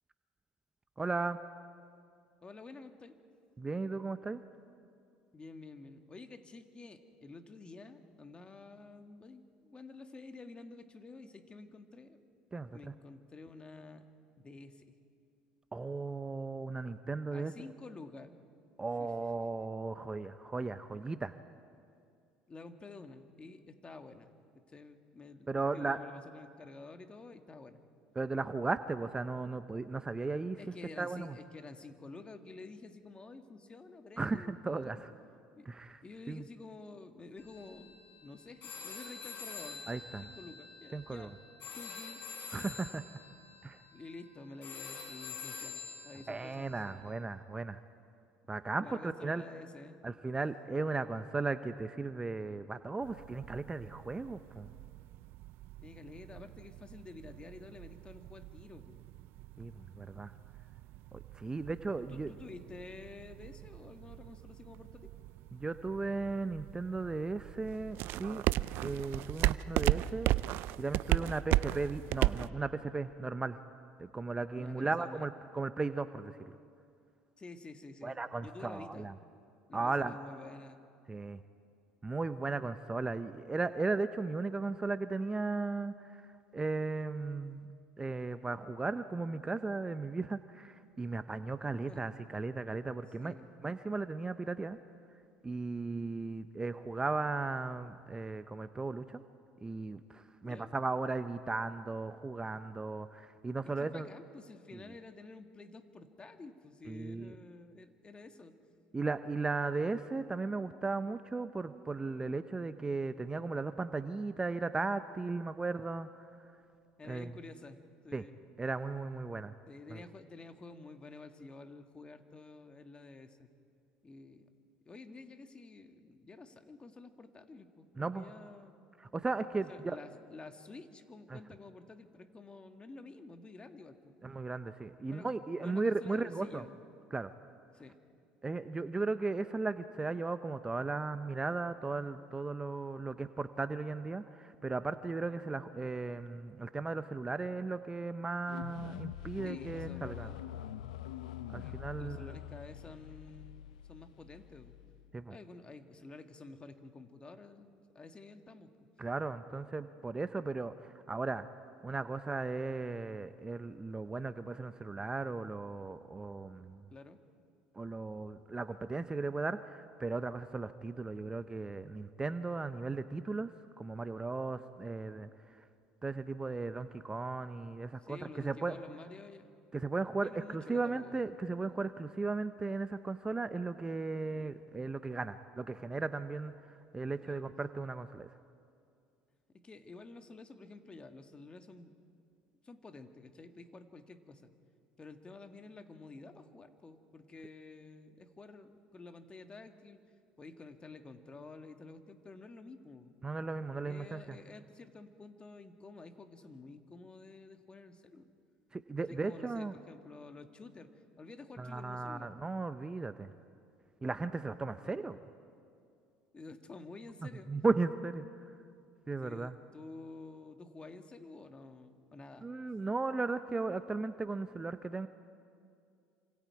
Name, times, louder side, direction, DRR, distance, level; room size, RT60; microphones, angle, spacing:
voice 1, 1.0-1.4 3.6-4.4 12.5-12.9 15.7-17.5 18.8-21.3 25.5-26.0 28.2-30.6 31.0-31.4 34.2-35.1 35.6-36.4 39.9-40.3 40.9-41.3 42.5-43.2 43.6-43.8 46.3-47.8 48.5-49.4 50.0-54.7 59.6-60.3 61.1-62.3 65.5-68.4 68.8-70.3 70.8-73.6 74.0-76.5 78.0-79.1 79.7-80.1 81.1-81.4 82.0-86.3 86.5-87.7 88.0-93.3 93.6-94.8 95.4-99.2 99.6-104.1 104.7-104.8 106.9-107.3 108.9-116.2 117.1-117.3 118.1-118.2 118.6-119.5 119.9-120.0 128.0-128.3 129.0-130.0 131.3-131.4 134.2-136.6 137.1-137.3 138.4-150.3 151.5-152.4 155.1-155.3 159.0-161.5 161.8-166.8 167.7-175.6 176.0-178.8 179.7-188.3 203.2-204.4 208.7-209.8 211.6-213.3 214.0-215.2 217.5-218.3 219.1-219.5 222.4-225.1, right 3 dB, 20° right, 11 dB, 0.8 m, -36 dB
voice 2, 2.4-3.2 5.3-12.2 12.7-14.1 14.4-15.0 17.3-18.4 19.0-19.3 22.5-27.8 30.6-35.0 35.6-35.7 36.0-39.8 40.2-41.4 41.8-42.5 43.9-47.2 48.8-50.0 55.8-59.0 62.1-65.1 74.5-75.3 77.4-79.1 79.7-80.8 91.8-92.0 93.2-93.5 100.4-100.7 103.8-108.5 117.0-118.5 119.7-123.5 124.0-124.5 124.9-128.7 129.7-134.1 135.0-135.3 135.6-136.7 137.7-138.0 149.4-150.5 151.6-154.8 155.3-158.7 166.9-167.2 178.0-179.5 180.2-181.2 184.3-184.5 187.2-187.5 189.5-191.9 192.6-194.5 195.0-200.0 200.4-203.2 203.8-208.3 209.1-210.9 211.2-212.3 214.8-215.1 216.3-217.5 219.2-222.5, left 3 dB, 25° left, 7 dB, 1.9 m, -51 dB
sound 1, 37.4-46.9, left 5 dB, 55° left, 5.5 m, -47 dB
sound 2, 53.0-72.5, right 16 dB, 60° right, 0.4 m, -37 dB
sound 3, 148.4-155.1, left 12 dB, 85° left, 0.6 m, -45 dB
28.0 x 26.0 x 4.8 m, 2.3 s
hypercardioid pair, 70°, 4 cm